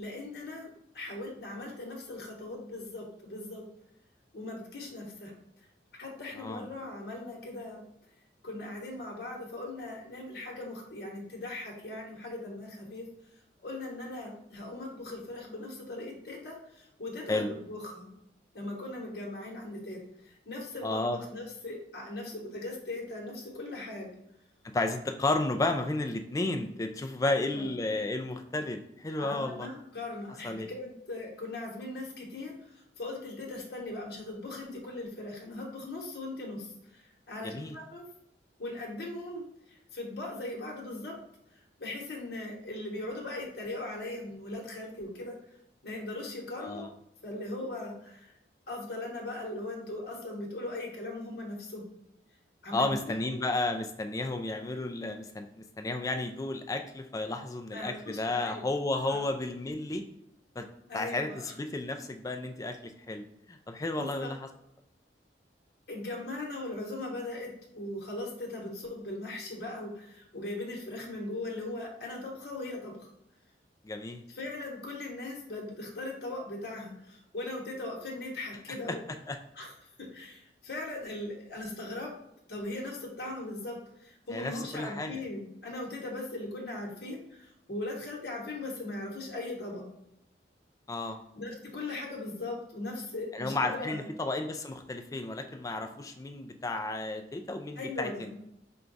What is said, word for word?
لإن أنا حاولت عملت نفس الخطوات بالضبط، بالضبط، وما بتجيش نفسها. حتى إحنا آه. مرّة عملنا كده كنا قاعدين مع بعض فقُلنا نعمل حاجة مخت يعني تضحّك يعني وحاجة دمها خفيف، قُلنا إن أنا هاقوم أطبخ الفراخ بنفس طريقة تيتة وتيتة اللي حلو. تطبخها، لمّا كنا متجمّعين عند تيتة، نفس المطبخ، آه. نفس ع نفس بوتاجاز تيتة، نفس كل حاجة. أنتم عايزين تقارنوا بقى ما بين الاتنين، ت تشوفوا بقى إيه ال آه. إيه المختلف، حلو أوي والله. عملناها مقارنة، حصل إحنا إيه؟ كانت كنا عازمين ناس كتير، فقُلت لتيتة استني بقى مش هتطبخي أنتِ كل الفراخ، أنا هاطبخ نُص وأنتِ نُص، علشان جميل. نعرف ونقدّمهم في أطباق زي بعض بالضبط، بحيث إن اللي بيقعدوا بقى يتريقوا عليَّ من ولاد خالتي وكده، ما يقدروش يقارنوا، آه. فاللي هو أفضل أنا بقى اللي هو أنتم أصلًا بتقولوا أي كلام وهُم نفسهم. آه، مستنيين عملناها بقى مستنياهم يعملوا ال مستن مستنياهم يعني يدوقوا الأكل، فيلاحظوا إن ما الأكل يعرفوش ده حاجة. هو، هو آه. بالملي، فت ساعتها أيوه. تثبتي لنفسِك بقى إن أنتِ أكلِك حلو. طب حلو والله وإيه اللي بالضبط. حصل؟ اتجمّعنا والعزومة بدأت وخلاص تيتة بتصُب المحشي بقى و وجايبين الفراخ من جوّه، اللي هو أنا طابخة وهي طابخة. جميل. فعلًا كل الناس بقت بتختار الطبق بتاعها، وأنا وتيتة واقفين نضحك كده و فعلًا ال أنا استغربت، طب هي نفس الطعم بالضبط، هُم هي ما نفس هماش كل حاجة. عارفين، أنا وتيتة بس اللي كنا عارفين، وولاد خالتي عارفين بس ما يعرفوش أي طبق. آه. نفس كل حاجة بالضبط، ونفس يعني هُم مش عارفين إن في ولا طبقين بس مختلفين، ولكن ما يعرفوش مين بتاع تيتة ومين بتاعِك أنتِ. أيوه.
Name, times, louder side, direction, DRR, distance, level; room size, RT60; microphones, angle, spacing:
voice 1, 0.0-3.6 4.3-5.3 6.0-7.8 8.4-13.1 13.6-18.1 18.5-24.1 27.2-27.7 29.2-38.0 38.6-41.2 41.8-45.4 45.8-46.9 47.2-48.3 48.7-51.9 52.6-53.4 57.7-58.7 59.1-59.2 60.9-61.5 64.0-64.3 65.9-73.0 74.3-79.0 79.5-82.1 82.5-89.8 91.3-94.1 97.8-98.4, left 2 dB, 60° left, -1 dB, 1.0 m, -39 dB
voice 2, 6.4-6.7 17.3-17.5 20.8-21.2 24.7-29.7 30.4-30.7 37.4-37.8 46.6-46.9 52.7-60.0 60.6-60.7 60.9-64.5 73.8-74.2 78.9-79.0 79.3-79.4 84.3-85.2 90.9-91.2 93.3-98.3, left 2 dB, 20° left, 6 dB, 0.3 m, -32 dB
4.6 x 2.2 x 3.9 m, 0.82 s
head